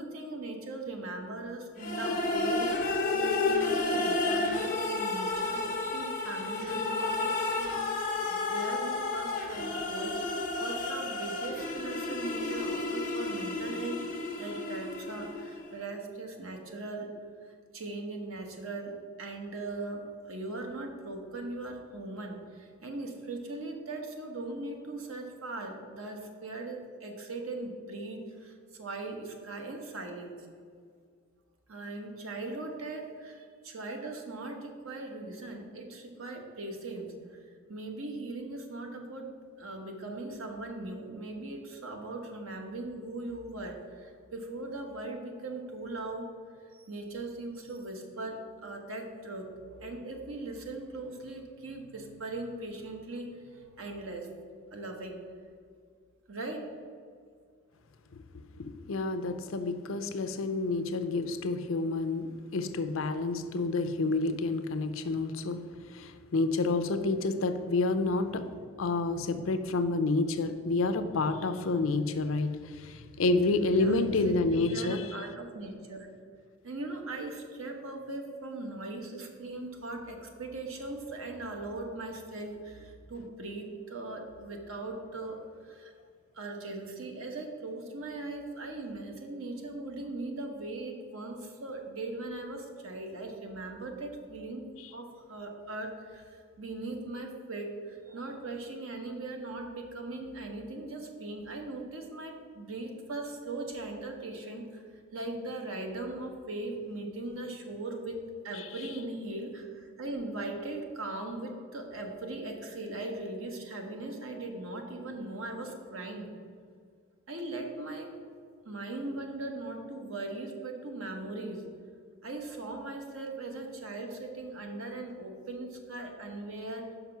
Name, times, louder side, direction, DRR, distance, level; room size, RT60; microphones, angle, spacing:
voice 1, 0.0-14.0 14.4-17.1 17.4-30.5 31.7-37.4 37.7-39.3 39.6-46.3 46.7-54.3 54.7-55.2 56.3-56.7 73.7-76.1 76.6-85.9 86.3-94.6 94.9-104.8 105.1-116.3 117.3-118.2 118.6-121.7 122.2-126.9, right 2 dB, 80° right, 3 dB, 1.1 m, -39 dB
sound 1, 1.8-15.6, left 3 dB, 40° left, 1.1 m, -31 dB
voice 2, 58.9-65.7 65.9-68.5 68.8-75.1, left 3 dB, 75° left, 9 dB, 0.5 m, -29 dB
5.8 x 5.5 x 5.8 m, 2.1 s
head